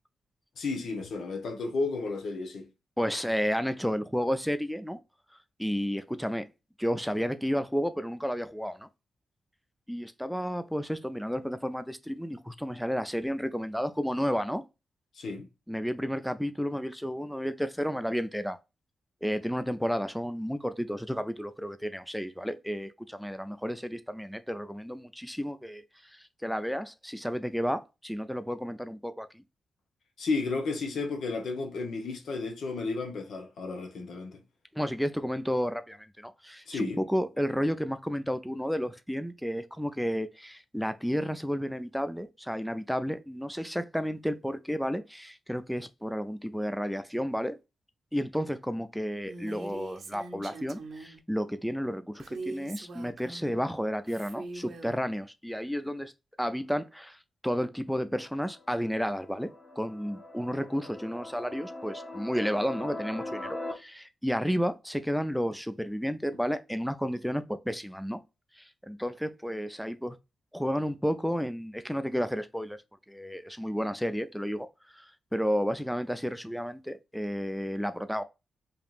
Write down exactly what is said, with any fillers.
Sí, sí, me suena. Tanto el juego como la serie, sí. Pues eh, han hecho el juego serie, ¿no? Y escúchame, yo sabía de qué iba el juego, pero nunca lo había jugado, ¿no? Y estaba, pues esto, mirando las plataformas de streaming y justo me sale la serie en recomendados como nueva, ¿no? Sí. Me vi el primer capítulo, me vi el segundo, me vi el tercero, me la vi entera. Eh, tiene una temporada, son muy cortitos, ocho capítulos creo que tiene, o seis, ¿vale? Eh, escúchame, de las mejores series también, ¿eh? Te recomiendo muchísimo que, que la veas, si sabes de qué va, si no te lo puedo comentar un poco aquí. Sí, creo que sí sé porque la tengo en mi lista y de hecho me la iba a empezar ahora recientemente. Bueno, si quieres te comento rápidamente, ¿no? Es un Sí, poco el rollo que me has comentado tú, ¿no? De los cien, que es como que la Tierra se vuelve inevitable, o sea, inhabitable. No sé exactamente el por qué, ¿vale? Creo que es por algún tipo de radiación, ¿vale? Y entonces como que lo- Ladies la and población gentlemen, lo que tiene, los recursos que tiene please es meterse welcome debajo de la Tierra, ¿no? Free Will. Subterráneos. Y ahí es donde es- habitan todo el tipo de personas adineradas, ¿vale? Con unos recursos y unos salarios, pues, muy elevados, ¿no? Que tenían mucho dinero. Y arriba se quedan los supervivientes, ¿vale? En unas condiciones pues pésimas, ¿no? Entonces, pues ahí pues juegan un poco en... Es que no te quiero hacer spoilers porque es muy buena serie, te lo digo. Pero básicamente, así resumidamente, eh, la protago.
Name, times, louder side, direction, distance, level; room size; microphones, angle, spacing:
voice 1, 0.6-2.7 15.1-15.5 30.2-34.4 36.7-37.0, left 3 dB, 65° left, 0.9 m, -32 dB
voice 2, 3.0-5.0 5.6-6.4 6.8-8.9 9.9-14.6 15.7-18.6 19.2-25.8 26.1-29.3 34.7-47.6 48.1-56.1 56.4-57.2 57.4-59.5 59.8-68.2 68.6-70.2 70.5-72.8 73.1-74.7 74.9-75.1 75.3-78.2, equal, ahead, 0.3 m, -32 dB
Female speech woman speaking, 49.3-51.2 52.2-53.6 54.1-55.0, right 3 dB, 50° right, 0.7 m, -42 dB
sound 1, 58.2-63.7, left 1 dB, 20° left, 0.7 m, -41 dB
5.1 x 2.9 x 2.4 m
wide cardioid pair, 170°, 0 cm